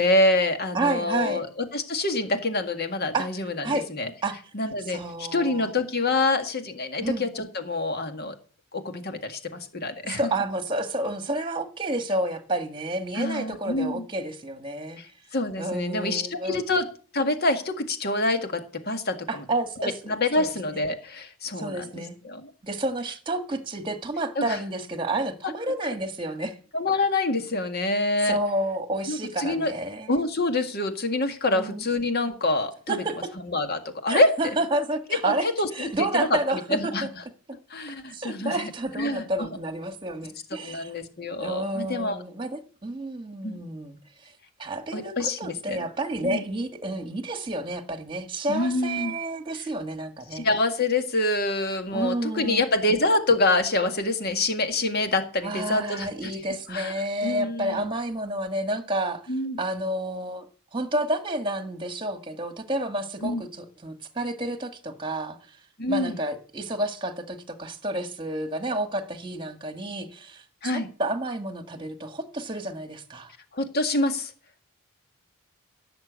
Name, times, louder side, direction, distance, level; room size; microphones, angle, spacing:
voice 1, 0.0-4.1 4.5-8.4 8.7-10.2 13.2-14.0 15.0-16.9 17.1-19.5 20.1-22.5 24.4-24.6 25.4-25.5 26.7-28.4 29.1-29.7 30.1-33.0 33.4-34.6 35.1-37.2 37.7-38.7 39.0-39.3 40.6-42.2 43.4-43.6 44.9-45.8 46.2-46.4 48.5-49.1 50.3-56.4 56.7-57.8 59.3-59.6 63.2-63.5 65.8-66.2 70.6-70.9 73.5-74.3, left 2 dB, 45° left, 1.9 m, -26 dB
voice 2, 0.7-1.4 3.1-3.3 3.6-3.9 4.2-4.3 4.9-5.7 7.0-7.2 10.0-15.0 15.6-16.6 19.3-19.9 20.4-20.8 21.6-22.1 22.6-26.6 28.2-30.1 31.5-31.8 32.9-33.3 34.1-37.1 37.5-37.6 38.1-40.9 41.4-44.0 44.6-50.4 51.9-52.7 55.4-59.2 59.6-60.4 60.7-65.4 65.9-73.3, right 1 dB, 20° right, 1.7 m, -30 dB
16.5 x 7.0 x 8.1 m
head